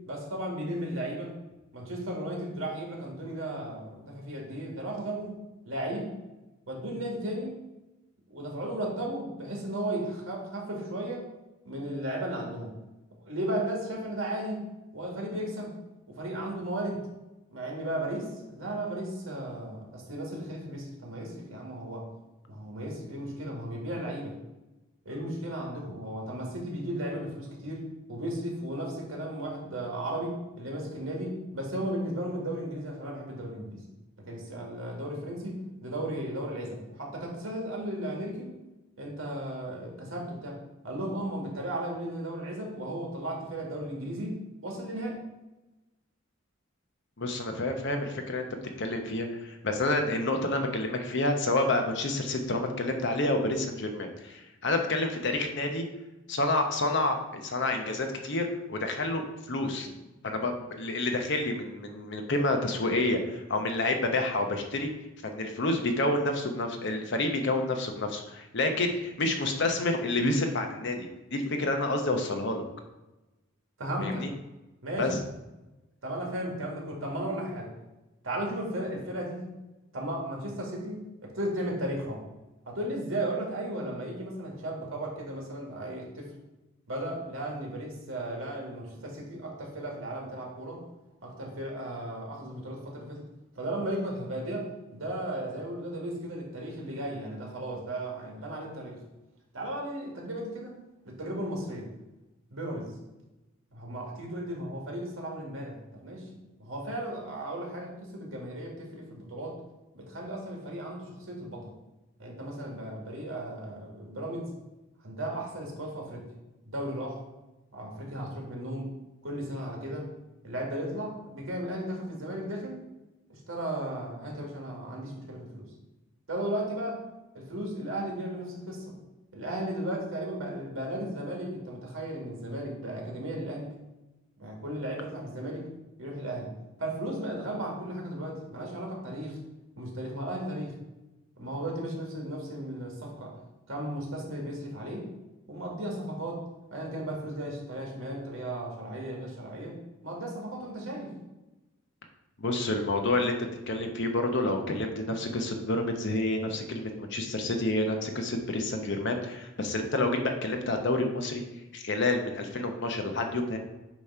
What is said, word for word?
بس طبعا بيلم اللعيبه. مانشستر يونايتد راح جايب لك انطوني، ده دفع فيه قد ايه؟ ده راح جابوا لعيب ودوه لنادي تاني ودفعوا له مرتبه بحيث ان هو يخفف شويه من اللعيبه اللي عندهم. ليه بقى الناس شايفه ان ده عادي والفريق بيكسب وفريق عنده موارد؟ مع ان بقى باريس، ده بقى باريس آه، اصل الناس اللي خايف بيصرف. طب ما يصرف يا عم، هو ما هو ما يصرف، ايه المشكله؟ ما هو بيبيع لعيبه، ايه المشكله عندكم؟ هو طب ما السيتي بيجيب لعيبه بفلوس كتير وبيصرف، ونفس الكلام واحد عربي اللي ماسك النادي، بس هو بالنسبه لهم الدوري الانجليزي عشان انا بحب الدوري الانجليزي، لكن الدوري الفرنسي ده دوري دوري العزم. حتى كانت سنه قال لانريكي انت كسبت بتاع، قال لهم اه بالتابع عليا من دوري العزم، وهو طلعت فرقه الدوري الانجليزي وصل للنهائي. بص انا فاهم فاهم الفكره اللي انت بتتكلم فيها، بس انا النقطه اللي انا بكلمك فيها سواء بقى مانشستر سيتي طالما اتكلمت عليها او باريس سان جيرمان، انا بتكلم في تاريخ نادي صنع صنع صنع انجازات كتير ودخل له فلوس. انا ب... اللي داخل لي من من من قيمه تسويقيه او من لعيب ببيعها وبشتري، فان الفلوس بيكون نفسه بنفسه، الفريق بيكون نفسه بنفسه، لكن مش مستثمر اللي بيصرف على النادي. دي الفكره اللي انا قصدي اوصلها لك، فهمتك، فاهمني؟ ماشي. بس طب انا فاهم الكلام ده كله. طب ما انا اقول لك حاجه، تعالى نشوف الفرق الفرقه دي. طب ما مانشستر سيتي ابتدت تعمل تاريخ اهو. هتقول لي ازاي؟ اقول لك ايوه، لما يجي مثلا شاب كبر كده مثلا اي طفل بدا لقى ان باريس، لقى ان مانشستر سيتي اكتر فرقه في العالم بتلعب كوره، اكتر فرقه اخذت بطولات الفتره اللي فاتت، فده لما يكبر تبقى ده ده زي ما بيقولوا ده بيس كده للتاريخ اللي جاي، يعني ده خلاص ده هيبان عليه التاريخ. تعالى بقى التجربه دي كده بالتجربه المصريه، بيراميدز. هم هتيجي تقول لي ما هو فريق لسه لعب امبارح، طب ماشي، ما هو فعلا اقول لك حاجه، قصه الجماهيريه بتفرق في البطولات، بتخلي اصلا الفريق عنده شخصيه البطل. يعني انت مثلا فريق آه، بيراميدز عندها احسن سكواد في افريقيا، الدوري راح افريقيا هتروح منهم كل سنه على كده، اللاعب ده يطلع بكام؟ الاهلي داخل في الزمالك داخل اشترى، هات يا باشا انا ما عنديش مشكله في الفلوس. ده دلوقتي بقى الفلوس الاهلي بيعمل نفس القصه. الاهلي دلوقتي تقريبا بقى بقى نادي الزمالك، انت متخيل ان الزمالك بقى اكاديميه للاهلي؟ يعني كل لعيب يطلع من الزمالك يروح الاهلي، فالفلوس بقت غالبه عن كل حاجه دلوقتي، مالهاش علاقه بتاريخ ومش تاريخ، ما الاهلي تاريخ. ما هو دلوقتي ماشي نفس نفس الصفقه، كم مستثمر بيصرف عليه ومقضيها صفقات، ايا كان بقى الفلوس جايه طريقه شمال، طريقه شرعيه غير شرعيه، مقضيها صفقات وانت شايف. بص الموضوع اللي انت بتتكلم فيه برضه لو اتكلمت نفس قصه بيراميدز هي نفس كلمه مانشستر سيتي هي نفس قصه باريس سان جيرمان، بس انت لو جيت بقى اتكلمت على الدوري المصري خلال من ألفين واتناشر لحد يومنا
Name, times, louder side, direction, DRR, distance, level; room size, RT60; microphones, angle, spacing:
voice 1, 0.1-1.3 1.7-5.4 5.7-6.1 6.7-7.6 8.3-11.3 11.6-12.7 13.2-14.6 14.9-15.7 16.1-17.0 17.5-22.1 22.5-24.3 25.1-33.8 34.3-38.5 39.0-40.6 40.8-44.4 44.6-45.2 73.8-74.2 74.8-75.1 76.0-77.7 78.2-79.4 79.9-82.2 82.7-86.3 86.9-90.8 91.2-93.2 93.6-94.7 94.9-99.0 99.5-100.7 101.1-101.9 102.5-102.9 103.7-109.5 110.0-111.7 112.2-114.5 115.0-116.3 116.6-117.2 117.7-118.9 119.2-120.1 120.4-122.9 123.3-125.7 126.3-127.0 127.3-128.9 129.3-133.7 134.4-135.7 136.0-136.5 136.8-139.4 139.8-140.7 141.4-143.3 143.7-145.1 145.5-146.4 146.7-149.7 150.0-151.1, right 1 dB, 75° right, -1 dB, 2.0 m, -35 dB
voice 2, 47.2-48.5 48.8-55.9 56.3-59.2 59.5-59.9 60.2-64.9 65.2-72.6 74.0-74.3 75.0-75.2 152.4-153.4 153.7-161.4 161.7-163.6, left 2 dB, 60° left, 5 dB, 0.9 m, -29 dB
8.4 x 3.1 x 5.5 m, 1.0 s
head